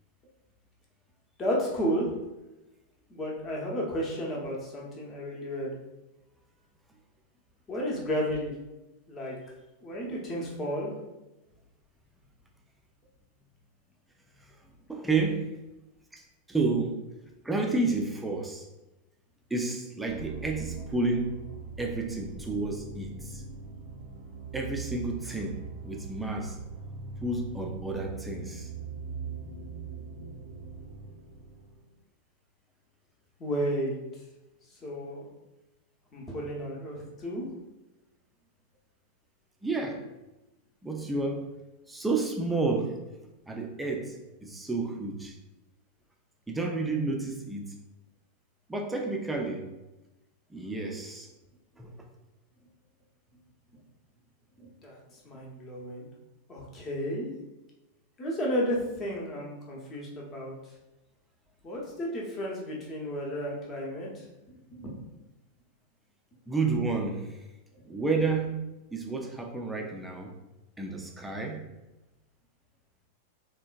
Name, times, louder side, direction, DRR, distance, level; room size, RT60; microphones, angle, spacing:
voice 1, 1.4-2.1 3.1-5.7 7.7-8.5 9.1-9.3 9.8-10.9 33.4-34.0 34.8-35.3 36.1-37.5 54.6-56.1 56.5-57.3 58.2-60.5 61.6-64.3 64.7-64.9, equal, 25° left, -3 dB, 0.8 m, -32 dB
voice 2, 14.9-15.5 16.1-16.2 16.5-17.0 17.4-18.7 19.5-21.3 21.8-23.4 24.5-26.6 27.2-28.7 39.6-40.0 40.8-41.4 41.9-42.9 43.5-44.2 44.4-45.4 46.5-47.8 48.7-49.7 50.5-51.3 51.8-52.0 66.5-67.4 67.8-68.6 68.9-70.3 70.8-71.7, right 3 dB, 5° right, 1 dB, 0.4 m, -30 dB
sound 1, 20.1-31.9, right 4 dB, 65° right, 0.4 m, -41 dB
3.5 x 2.2 x 2.4 m, 1.0 s
figure-of-eight pair, 90°, 0 cm